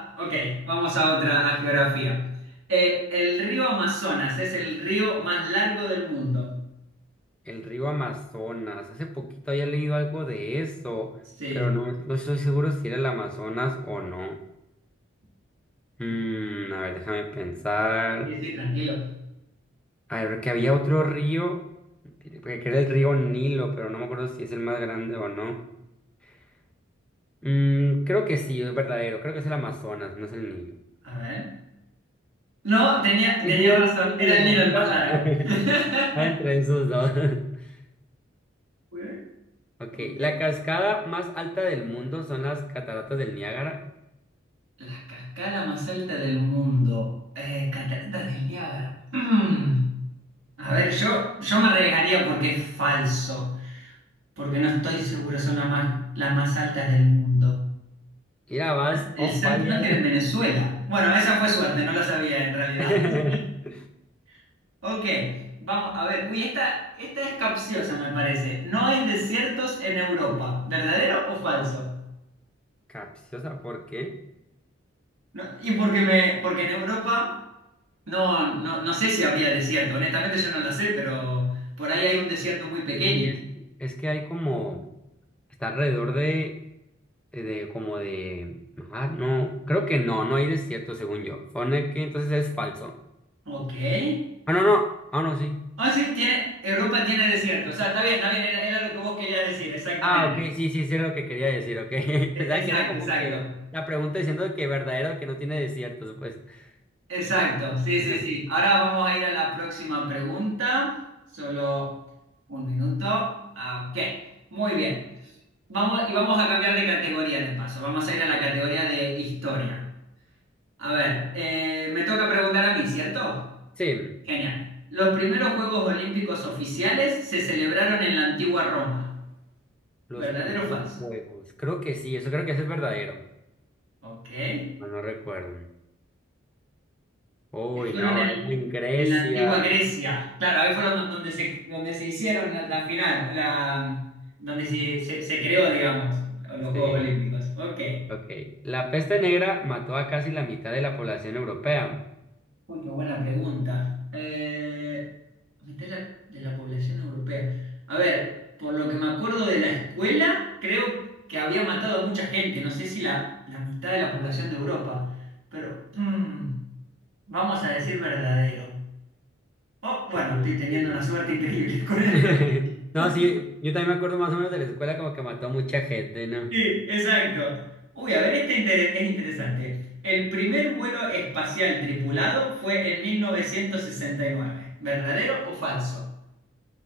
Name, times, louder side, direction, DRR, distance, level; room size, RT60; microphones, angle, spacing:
voice 1, 0.0-2.3 2.7-6.6 11.4-11.7 18.3-19.1 31.0-31.5 32.6-36.3 38.9-39.2 40.0-40.3 44.8-49.9 50.6-53.9 54.4-57.6 58.9-63.0 64.8-72.0 75.3-77.4 78.1-83.3 93.5-94.2 95.8-100.4 102.4-103.5 107.1-111.0 111.3-112.0 112.5-114.2 114.5-115.0 115.7-119.8 120.8-123.5 124.3-129.1 130.1-131.0 134.0-134.7 137.9-138.4 139.0-144.1 144.4-148.1 152.7-155.1 155.6-158.3 158.6-161.0 161.3-165.1 165.5-166.6 167.3-168.8 169.8-172.2 173.0-173.1 176.5-177.6 178.0-186.0, equal, 85° right, -4 dB, 1.9 m, -25 dB
voice 2, 7.5-11.1 11.5-14.4 16.0-18.3 20.1-21.6 22.2-25.6 27.4-30.7 33.4-35.8 36.2-37.4 39.8-43.8 58.5-60.0 62.8-63.8 72.9-74.2 83.0-83.4 83.8-84.9 85.6-86.6 87.3-92.9 94.5-95.7 100.0-103.4 103.7-106.7 108.0-108.3 123.8-124.1 130.1-133.2 134.8-135.7 137.5-139.7 146.7-147.1 148.1-152.0 170.3-171.0 172.1-172.7 172.9-176.5, equal, 5° left, 3 dB, 0.6 m, -27 dB
7.8 x 5.8 x 2.5 m, 0.87 s
head